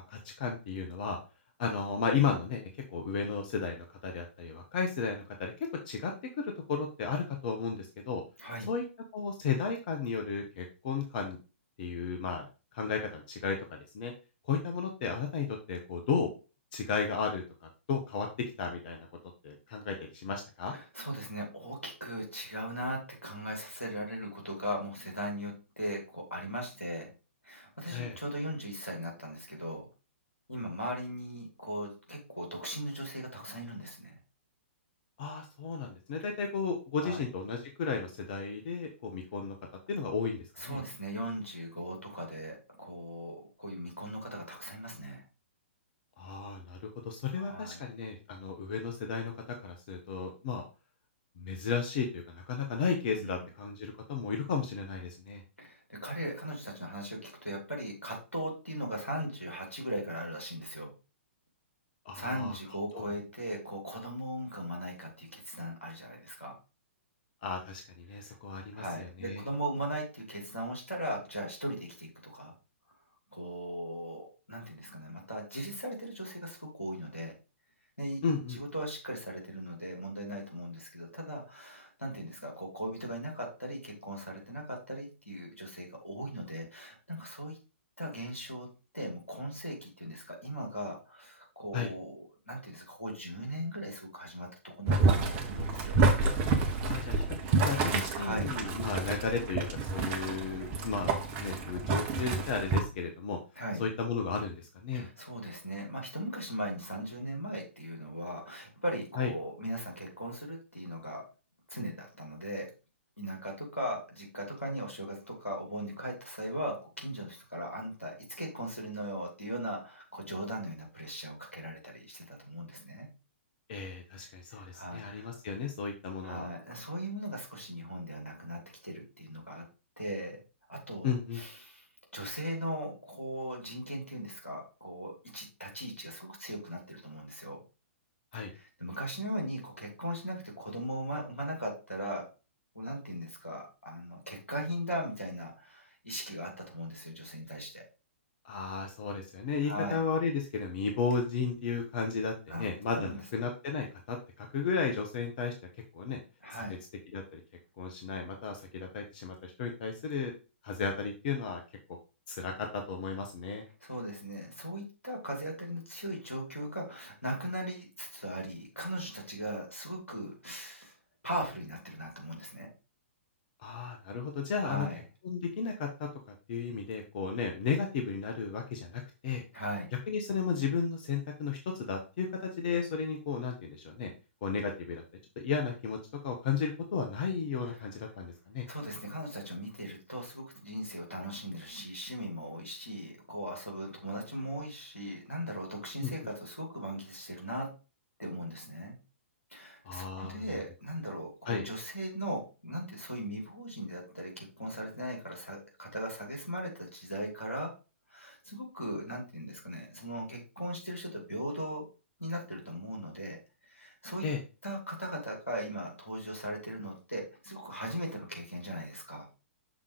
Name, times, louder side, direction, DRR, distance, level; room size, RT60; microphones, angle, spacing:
voice 1, 0.1-1.2 1.6-8.2 8.7-8.8 9.1-11.4 11.8-12.4 12.7-14.1 14.5-16.3 16.7-17.4 17.9-19.1 19.4-20.7 27.9-28.2 35.2-39.5 39.9-40.8 46.2-46.8 47.0-49.3 49.6-50.6 51.4-55.4 62.0-62.5 62.9-63.1 67.4-69.4 78.2-78.6 91.7-91.9 96.8-97.2 97.6-101.1 101.4-103.4 103.8-105.1 109.2-109.3 123.7-126.5 131.0-131.4 138.3-138.5 148.4-155.5 155.9-156.2 156.5-156.6 157.1-157.4 157.8-160.3 160.6-161.6 162.3-163.6 173.6-174.9 175.2-176.1 176.5-179.4 180.1-184.1 184.4-185.0 185.4-186.0 186.2-188.7 196.0-196.1 199.8-200.4 201.4-201.6 214.2-214.4, left 5 dB, 45° left, 3 dB, 1.1 m, -34 dB
voice 2, 8.4-8.7 20.7-27.1 27.4-29.9 30.5-34.2 37.0-37.3 40.6-45.2 47.4-47.8 53.2-53.5 55.6-60.9 62.1-66.5 68.1-68.2 68.7-72.5 73.3-77.3 78.0-78.2 78.6-87.6 88.0-88.7 88.9-96.0 97.0-97.2 98.2-98.6 103.6-103.9 104.9-111.2 111.7-112.7 113.2-123.1 124.7-125.3 126.2-129.6 130.0-130.4 130.7-131.8 132.1-137.6 138.5-142.2 142.7-147.8 149.6-150.1 152.5-152.6 152.9-153.2 156.4-156.8 163.8-171.0 171.2-172.7 174.6-175.0 179.5-179.9 188.7-197.7 198.2-199.0 199.5-207.7 208.1-211.8 212.2-213.4 213.7-214.2 214.6-219.2, equal, 85° left, 0 dB, 2.7 m, -38 dB
Boiling, 94.9-102.8, right 3 dB, 30° right, 1.1 m, -29 dB
6.2 x 3.8 x 4.7 m, 0.32 s
figure-of-eight pair, 115°, 7 cm